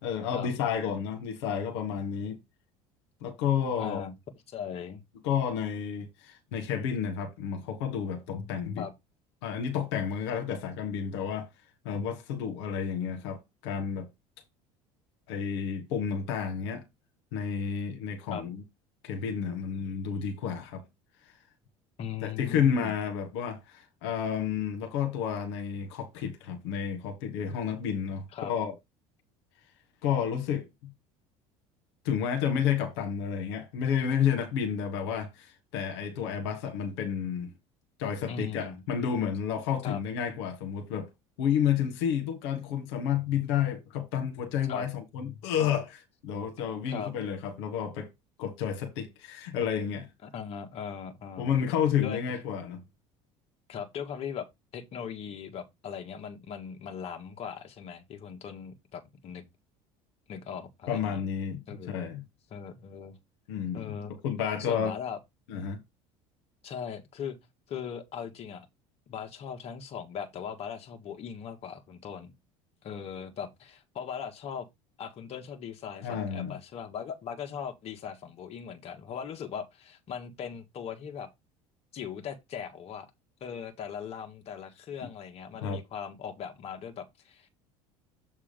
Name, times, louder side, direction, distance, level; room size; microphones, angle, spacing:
voice 1, 0.0-2.4 3.2-4.0 5.2-8.8 9.4-11.5 11.8-14.1 15.3-16.8 17.3-18.6 19.0-20.8 22.2-28.7 30.0-30.7 32.0-37.5 38.0-41.1 41.4-48.1 48.4-50.1 51.4-52.8 60.9-62.2 63.5-64.9 65.5-65.8 76.0-76.5 85.6-85.8, left 8 dB, 85° left, 1.4 m, -31 dB
voice 2, 3.8-4.1 4.5-5.0 8.8-8.9 18.3-18.4 22.0-22.9 28.3-28.5 38.3-38.8 39.8-40.0 44.7-44.9 46.8-47.1 50.2-51.5 52.0-52.2 53.7-54.5 54.7-59.4 60.3-61.2 61.7-62.0 62.5-63.1 63.7-64.1 64.7-65.2 66.6-67.4 67.7-68.7 69.1-72.3 72.8-74.7 75.0-81.3 81.9-83.1 83.4-87.5, left 7 dB, 50° left, 1.6 m, -39 dB
7.2 x 3.6 x 5.1 m
supercardioid pair, 105°, 14 cm